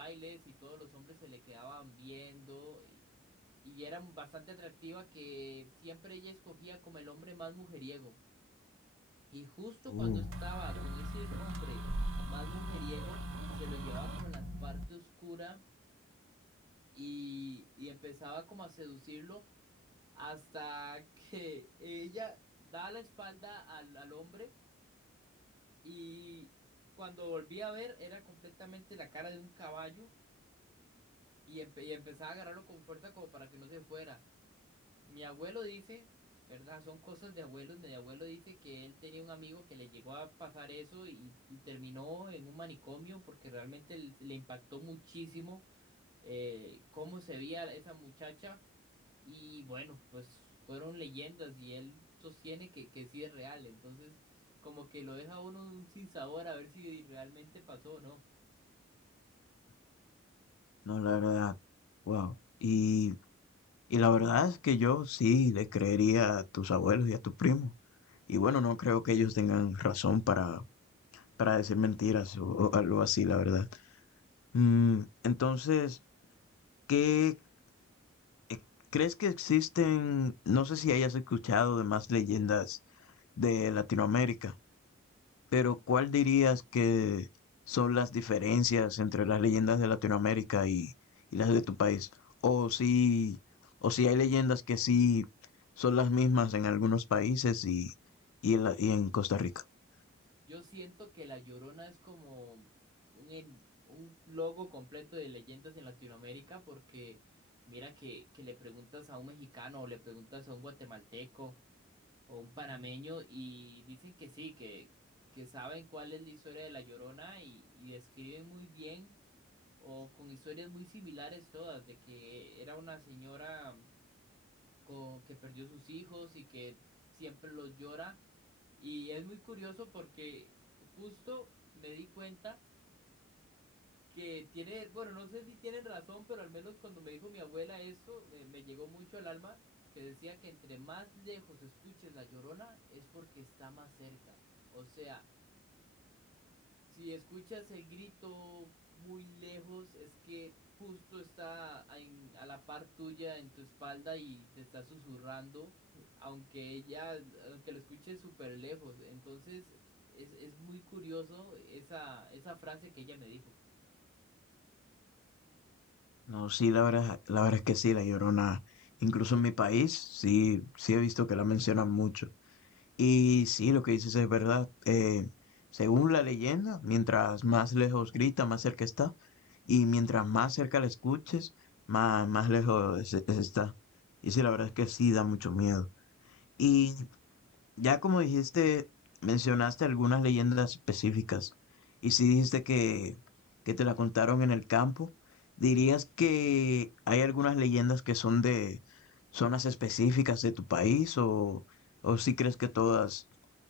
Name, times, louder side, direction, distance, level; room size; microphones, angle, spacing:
voice 1, 0.0-3.0 3.6-8.2 9.3-11.8 12.3-13.2 13.5-15.6 16.9-19.4 20.1-24.5 25.8-26.5 27.0-30.1 31.5-34.2 35.1-36.1 36.5-45.6 46.2-48.6 49.2-54.2 54.6-58.2 100.5-102.7 103.1-107.2 107.7-111.5 112.3-114.9 115.3-119.1 119.8-123.9 124.9-126.8 127.2-128.1 128.8-130.5 130.8-131.5 131.7-132.6 134.1-139.6 140.0-144.4 144.7-145.2 146.9-150.5 150.8-159.7 160.1-163.5, equal, 20° right, 0.7 m, -48 dB
voice 2, 9.9-10.2 60.9-61.6 62.1-62.3 62.6-63.1 63.9-67.7 68.3-70.6 71.4-73.7 74.5-76.0 76.9-77.3 78.5-78.6 78.9-82.8 83.4-84.5 85.5-87.3 87.7-90.9 91.3-92.1 92.4-93.4 93.8-95.2 95.8-97.9 98.4-99.5 166.3-168.6 169.0-172.3 173.0-175.3 175.7-179.1 179.7-181.5 181.9-183.7 184.2-185.8 186.6-187.1 187.8-188.8 189.2-191.5 192.0-193.1 193.7-195.1 195.6-198.8 199.3-201.6 202.0-203.2, left 6 dB, 90° left, 0.3 m, -29 dB
sound 1, 10.0-14.8, equal, 70° right, 0.5 m, -40 dB
2.5 x 2.1 x 2.7 m
head